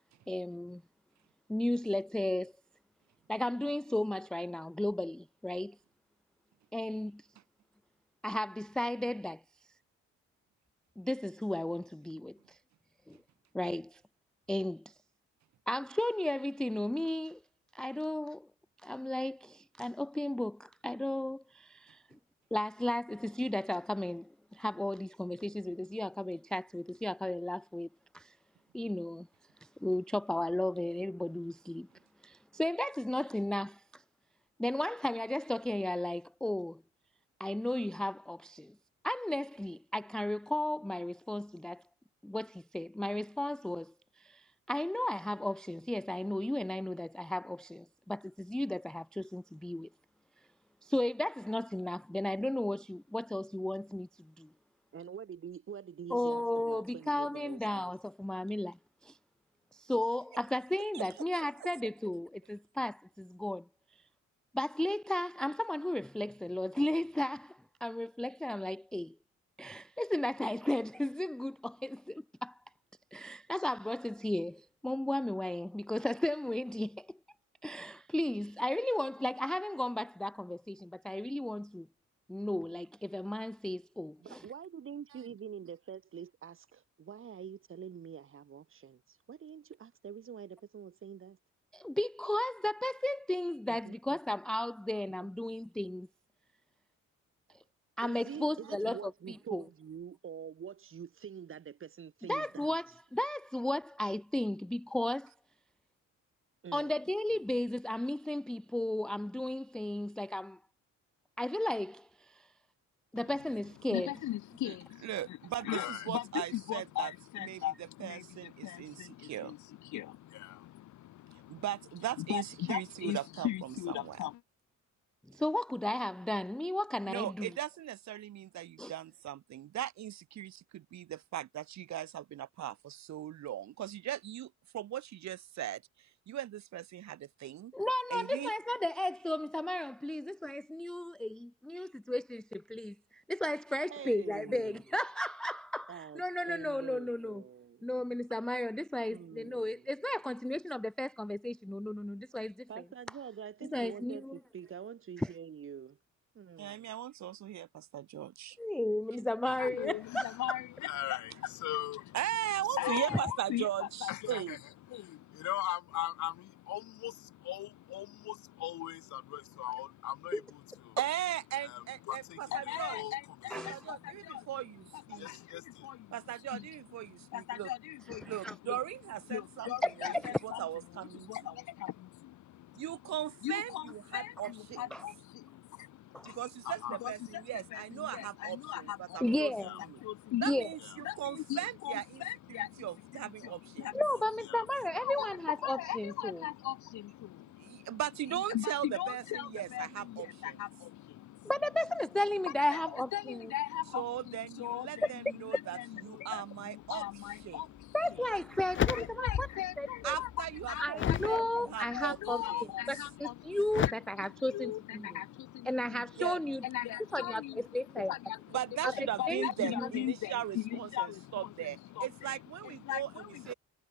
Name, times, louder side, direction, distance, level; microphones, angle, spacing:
voice 1, 0.3-0.8 1.5-2.5 3.3-5.8 6.7-7.2 8.2-9.4 11.0-12.6 13.1-13.2 13.5-14.0 14.5-14.8 15.7-17.4 17.7-18.5 18.8-22.0 22.5-27.9 28.1-28.3 28.7-29.3 29.8-31.9 32.2-34.0 34.6-36.8 37.4-38.7 39.0-41.8 42.2-49.9 50.8-54.5 56.1-58.8 59.0-59.2 59.7-63.6 64.5-69.1 69.6-72.5 73.1-77.2 77.6-81.9 82.3-84.4 91.7-96.1 98.0-99.0 99.5-99.6 102.3-105.3 106.7-110.6 111.4-112.5 113.1-114.1 125.3-127.5 128.8-128.9 137.7-147.4 147.8-152.7 153.7-154.3 155.2-155.3 158.6-160.4 170.3-170.4 173.5-173.8 178.2-178.5 179.8-180.2 184.9-185.0 186.1-186.3 189.2-189.7 190.5-190.7 193.9-196.4 201.4-203.5 207.9-209.5 209.8-210.2 210.8-212.4 212.9-215.2 215.7-216.6 217.1-218.1 218.8-219.9, left 1 dB, ahead, 0.4 m, -34 dB
voice 2, 54.9-57.9 84.2-91.4 93.7-93.9 95.2-95.3 98.0-102.7 106.6-107.0 143.9-144.8 145.9-146.2 146.5-147.9 149.1-149.9 152.7-156.0 156.3-156.9, right 8 dB, 40° right, 3.9 m, -46 dB
voice 3, 113.9-115.4 115.6-121.6 122.2-124.4 159.5-162.2 162.8-164.6 164.9-170.6 170.8-171.0 171.6-174.5 174.9-176.2 176.5-176.7 177.0-178.8 179.3-180.6 180.9-182.8 183.4-189.2 189.6-190.5 190.8-194.0 194.5-194.7 194.9-198.0 198.3-201.5 202.5-202.8 203.1-208.2 208.9-216.1 216.6-218.6 218.9-223.5, left 14 dB, 70° left, 1.0 m, -39 dB
voice 4, 115.0-117.1 117.4-117.6 118.0-119.5 121.5-124.2 127.1-137.7 138.1-138.5 156.6-158.6 162.1-164.6 171.0-173.0 173.5-175.3 176.1-177.7 178.3-179.7 180.0-180.1 180.4-181.3 182.7-184.9 186.2-190.0 190.4-193.9 197.6-200.6 203.9-207.0 207.4-207.6 210.0-212.2 212.5-212.7 216.2-216.4 218.5-223.5, right 12 dB, 60° right, 1.5 m, -38 dB
sound 1, 207.8-207.9 208.4-209.7 210.0-211.4 212.0-212.4 213.7-213.9, left 9 dB, 40° left, 0.8 m, -32 dB
cardioid pair, 155°, 31 cm